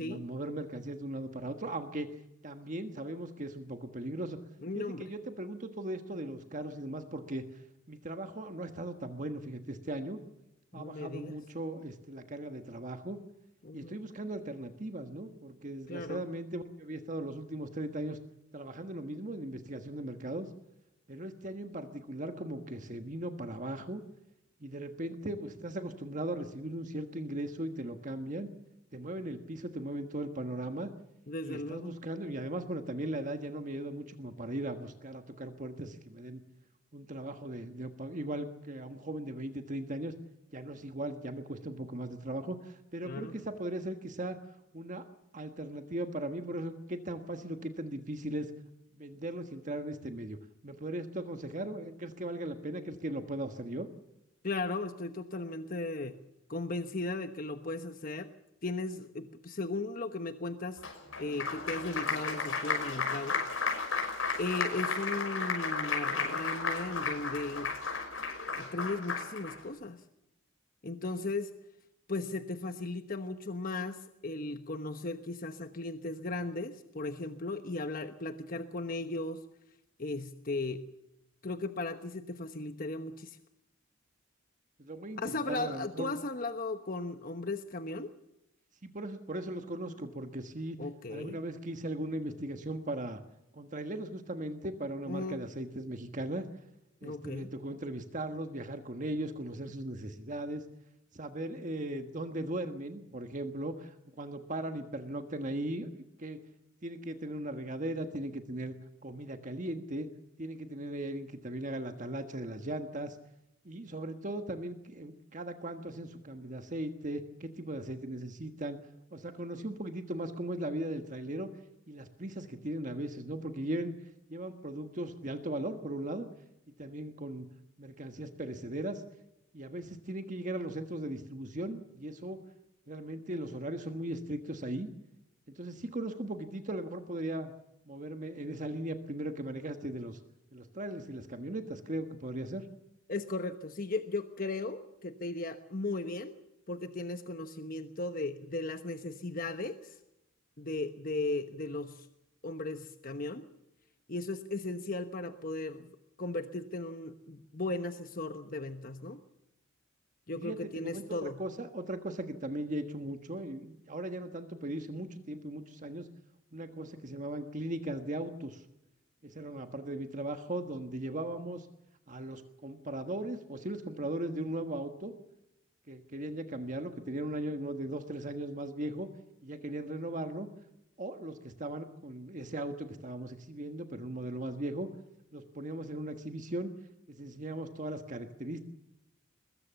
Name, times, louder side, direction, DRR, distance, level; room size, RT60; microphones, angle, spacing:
voice 1, 0.0-2.1 2.4-4.4 4.7-10.2 10.7-13.2 13.7-18.2 18.5-20.5 21.1-24.0 24.6-28.5 28.9-30.9 31.4-36.4 36.9-40.1 40.5-44.4 44.7-45.0 45.3-48.5 48.9-50.4 50.6-53.9 84.8-86.1 88.8-90.8 91.1-93.2 93.5-96.5 97.0-100.6 101.1-106.4 106.8-108.7 109.0-110.1 110.4-113.2 113.6-118.8 119.1-121.5 121.9-123.9 124.3-126.3 126.8-127.5 127.8-129.0 129.5-132.4 132.9-134.9 135.5-137.5 137.8-140.2 140.5-142.7 160.3-166.1 166.5-168.6 169.2-171.7 172.1-175.1 175.9-179.1 179.4-180.5 181.0-184.9 185.3-186.7 187.1-188.6, right 1 dB, 40° right, 7 dB, 1.4 m, -38 dB
voice 2, 4.6-5.0 10.7-11.3 13.6-14.0 15.9-16.2 31.3-31.9 43.0-43.3 54.4-56.1 56.5-58.3 58.6-60.8 61.2-63.4 64.4-67.7 68.5-70.0 70.8-71.5 72.1-79.4 80.0-80.8 81.4-83.4 85.2-88.1 90.8-91.4 95.1-95.4 97.0-97.5 143.1-146.3 146.7-150.0 150.6-152.1 152.4-153.5 154.1-155.9 156.2-159.2 160.3-161.4, left 2 dB, 45° left, 8 dB, 1.1 m, -36 dB
Applause, 60.8-69.6, left 4 dB, 80° left, 5.9 m, -33 dB
22.5 x 21.5 x 7.1 m, 0.87 s
head